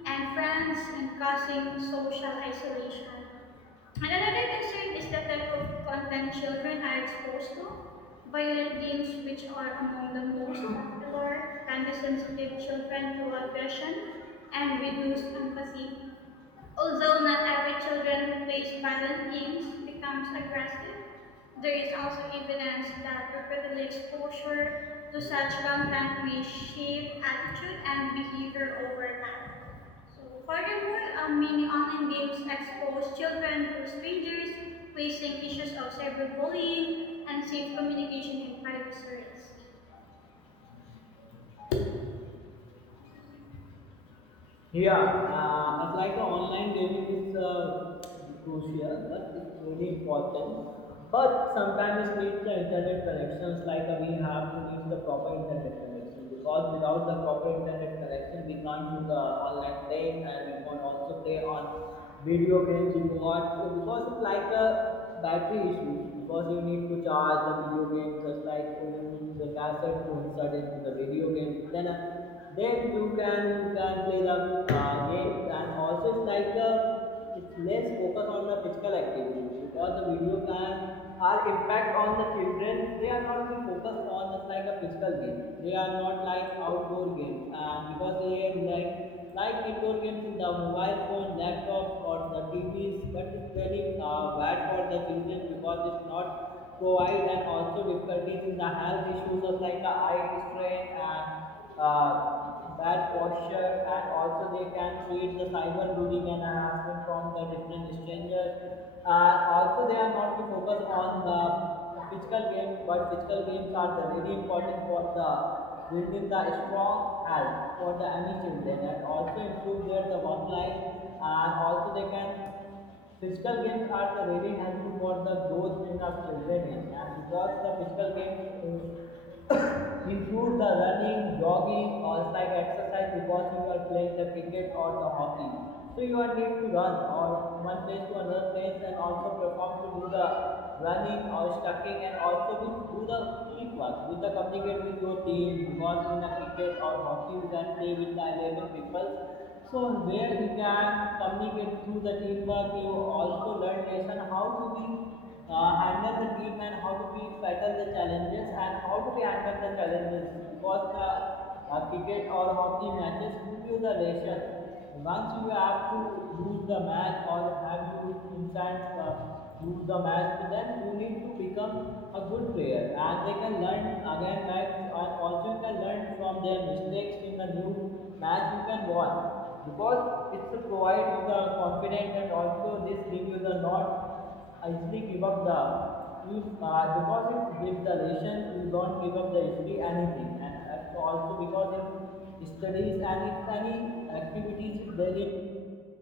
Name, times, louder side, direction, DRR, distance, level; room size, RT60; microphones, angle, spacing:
voice 1, 0.0-3.2 4.0-7.7 8.3-14.0 14.5-15.9 16.8-20.9 21.6-23.9 24.1-24.7 25.1-29.5 30.2-34.5 35.0-36.9 37.3-39.2 41.7-41.8 49.8-49.9 70.1-70.2 74.7-74.8 83.8-84.0 91.5-91.6 95.4-95.5 100.5-100.6 103.1-103.3 106.0-106.1 108.1-108.3 110.9-111.0 111.9-112.3 114.6-114.7 115.8-115.9 118.6-118.7 119.2-119.3 119.8-120.1 120.4-120.6 126.5-126.6 127.0-127.1 127.5-127.6 128.1-128.3 129.5-129.7 130.4-130.5 138.9-139.0 140.0-140.3 142.1-142.3 144.6-144.7 146.3-146.8 148.2-148.3 149.7-149.9 152.6-153.4 161.7-161.8 162.9-163.1 164.7-164.8 169.1-169.2, left 4 dB, 85° left, 0 dB, 0.4 m, -32 dB
voice 2, 44.7-47.7 48.2-50.6 51.1-61.7 62.2-72.0 72.5-76.8 77.3-80.8 81.2-88.9 89.3-96.3 96.8-101.3 101.8-102.2 102.6-108.5 109.0-111.5 112.1-115.5 115.9-117.5 117.8-120.8 121.2-122.4 123.2-128.8 129.5-129.8 130.0-135.5 136.0-140.4 140.8-149.1 149.7-154.9 155.5-160.2 160.6-161.2 161.7-164.4 164.9-169.1 169.6-171.8 172.1-177.8 178.2-179.2 179.6-180.0 180.3-183.9 184.6-185.7 186.2-191.9 192.4-195.2, left 2 dB, 40° left, 3 dB, 0.7 m, -30 dB
4.5 x 4.0 x 2.9 m, 2.1 s
hypercardioid pair, 60°, 14 cm